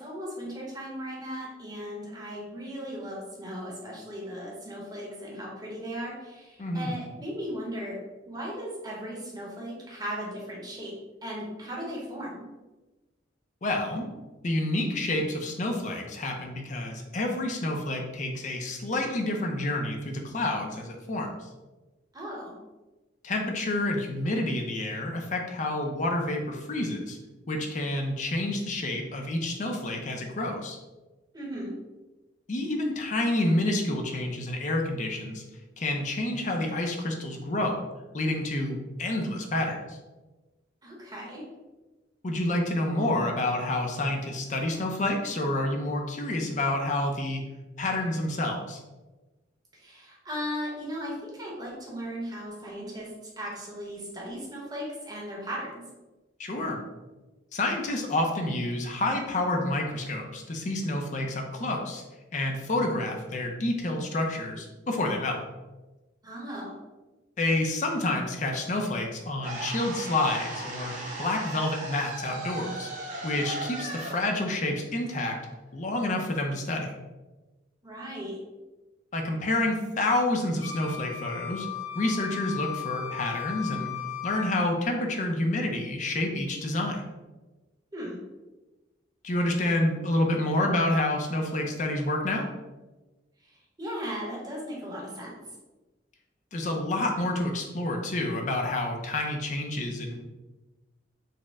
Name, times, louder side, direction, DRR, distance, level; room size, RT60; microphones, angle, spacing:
voice 1, 0.0-8.0 8.3-10.9 11.2-12.4 22.1-22.6 31.3-31.7 40.8-41.4 49.7-55.8 66.2-66.8 77.8-78.4 87.9-88.2 93.8-95.4, equal, 20° right, -4 dB, 0.9 m, -37 dB
voice 2, 6.6-6.9 13.6-14.1 14.4-21.3 23.2-27.2 27.5-30.8 32.5-35.4 35.8-37.8 38.1-40.0 42.2-47.4 47.8-48.8 56.4-56.8 57.5-62.0 62.3-65.4 67.4-72.9 73.2-75.4 75.7-77.0 79.1-81.7 81.9-84.0 84.2-87.1 89.2-92.5 96.5-100.2, left 1 dB, 40° left, 2 dB, 0.5 m, -28 dB
sound 1, 69.4-75.5, right 2 dB, 40° right, 0.7 m, -38 dB
Wind instrument woodwind instrument, 80.6-84.7, left 11 dB, 80° left, 0.9 m, -37 dB
4.1 x 2.1 x 3.5 m, 1.2 s
head